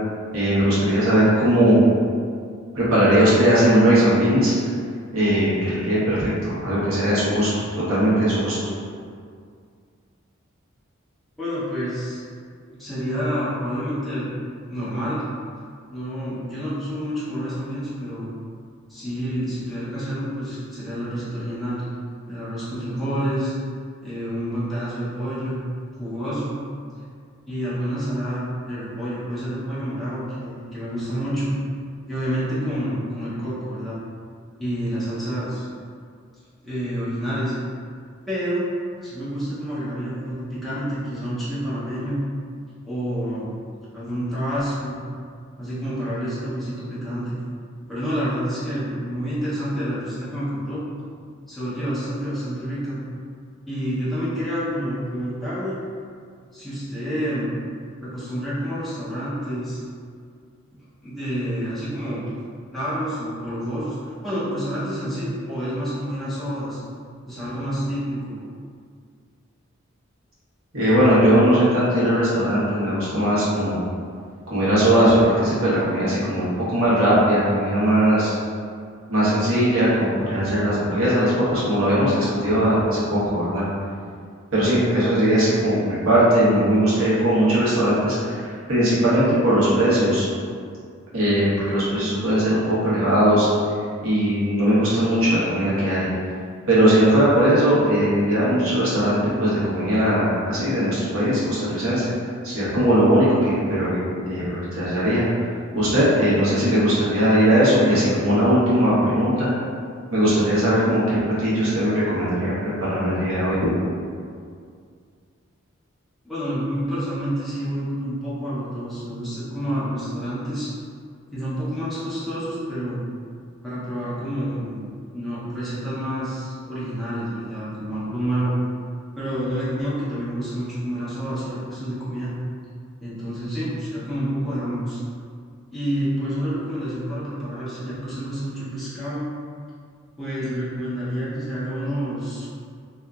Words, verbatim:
Eh, me gustaría saber cómo prepararía usted hacer un rice and beans eh, que le quede perfecto, algo que sea de su gusto, totalmente de su gusto. Bueno, pues sería probablemente normal. No, yo no consumo mucho como rice and beans, pero sí, si tuviera que hacerlo, pues sería el arrocito original. El arroz con frijoles, eh, un buen pedazo de pollo jugoso y alguna ensalada de repollo. Puede ser repollo morado, que, que me gusta mucho. Y obviamente con, con el coco, ¿verdad? Y las salsas eh, originales. Pero sí me gusta como agregarle algún picante, quizá un chile panameño o algún tabasco, así como para darle ese toquecito picante. Pero no, la verdad es que muy interesante la receta que me contó, se oye bastante, bastante rica. Y yo también quería como preguntarle si usted mm, acostumbra a ir como a restaurantes de así como caros o, o lujosos, bueno, restaurantes en sí, o es más como ir a sodas, es algo más típico. Eh, bueno, yo no soy tanto de ir a restaurantes, me gusta más como, como ir a sodas, porque siempre la comida así como un poco más rápida, comida más, más sencilla, como podría ser las hamburguesas, las papas, como lo habíamos discutido a- hace poco, ¿verdad? Pero sí, eso sí es como por mi parte, no me gusta ir como a muchos restaurantes, principalmente por los precios, eh, porque los precios pueden ser un poco elevados y no me gusta mucho la comida que hay. Pero si no fuera por eso, eh, iría a muchos restaurantes pues, de comida así de nuestro país, costarricense. Sería como lo único que priori- eh, priorizaría. Usted, eh, no sé si le gustaría ir a eso. Y así como una última pregunta, me gustaría saber como qué platillo usted me recomendaría preparar el día de hoy. Bueno, a mí personalmente sí voy como un poco a los dos. Me gusta ir como a restaurantes quizá un poco más costosos, pero para probar como no, recetas más originales, ¿verdad? Como algo nuevo. Pero no le niego que también me gusta mucho comer asadas y ahora cuestión de comida. Entonces sí, sería como un poco de ambos. Y pues una recomendación para prepararse, ya que a usted le gusta mucho el pescado, pues le recomendaría que se haga unos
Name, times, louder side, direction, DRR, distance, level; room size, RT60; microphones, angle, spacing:
voice 1, 0.3-1.9 2.7-4.5 5.1-8.6 70.7-73.8 74.5-78.3 79.1-83.6 84.5-90.2 91.1-93.5 94.0-96.1 96.7-102.1 102.4-105.2 105.7-109.5 110.1-112.5 112.8-113.6, right 1 dB, 85° right, -10 dB, 1.1 m, -19 dB
voice 2, 11.4-12.2 12.7-14.3 14.7-15.2 15.9-18.3 18.9-21.8 22.3-23.5 24.0-25.6 26.0-26.6 27.5-31.6 32.1-34.0 34.6-35.6 36.6-37.5 38.3-38.6 39.0-42.2 42.9-43.5 43.9-45.0 45.6-47.4 47.9-50.8 51.5-53.0 53.7-55.8 56.5-57.5 58.0-59.8 61.0-62.3 62.7-66.8 67.3-68.4 116.2-120.7 121.3-123.0 123.6-124.8 125.1-128.5 129.1-132.4 133.0-135.0 135.7-139.3 140.2-142.5, equal, ahead, -13 dB, 0.6 m, -28 dB
2.7 x 2.4 x 2.3 m, 2.2 s
head